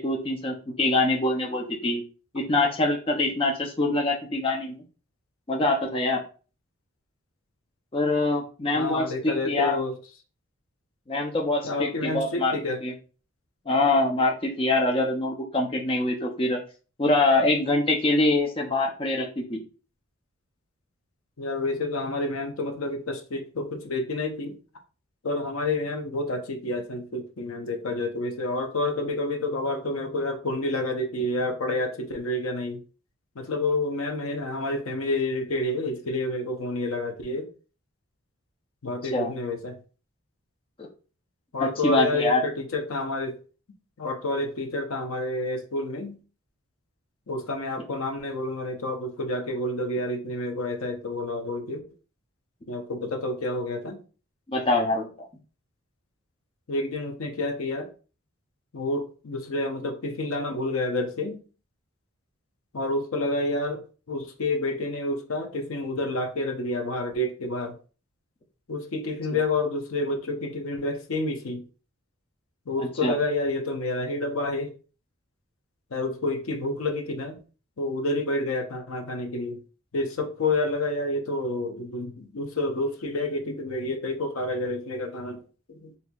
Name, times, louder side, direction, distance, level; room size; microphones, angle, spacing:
voice 1, 0.0-2.0 2.3-4.8 5.5-6.2 7.9-9.8 11.1-12.5 12.8-12.9 13.7-16.6 17.0-19.6 39.1-39.3 40.8-40.9 41.6-42.4 54.5-55.1 72.8-73.1, left 2 dB, 25° left, 0.4 m, -24 dB
voice 2, 8.8-10.0 11.6-12.8 21.4-24.6 25.2-32.8 33.4-37.5 38.8-39.8 41.5-43.4 44.0-46.2 47.3-51.8 52.7-54.0 56.7-57.9 58.7-61.4 62.7-67.8 68.7-71.6 72.7-74.7 75.9-77.3 77.8-79.6 79.9-85.4 85.7-85.9, left 2 dB, 75° left, 0.6 m, -29 dB
4.2 x 2.7 x 2.2 m
head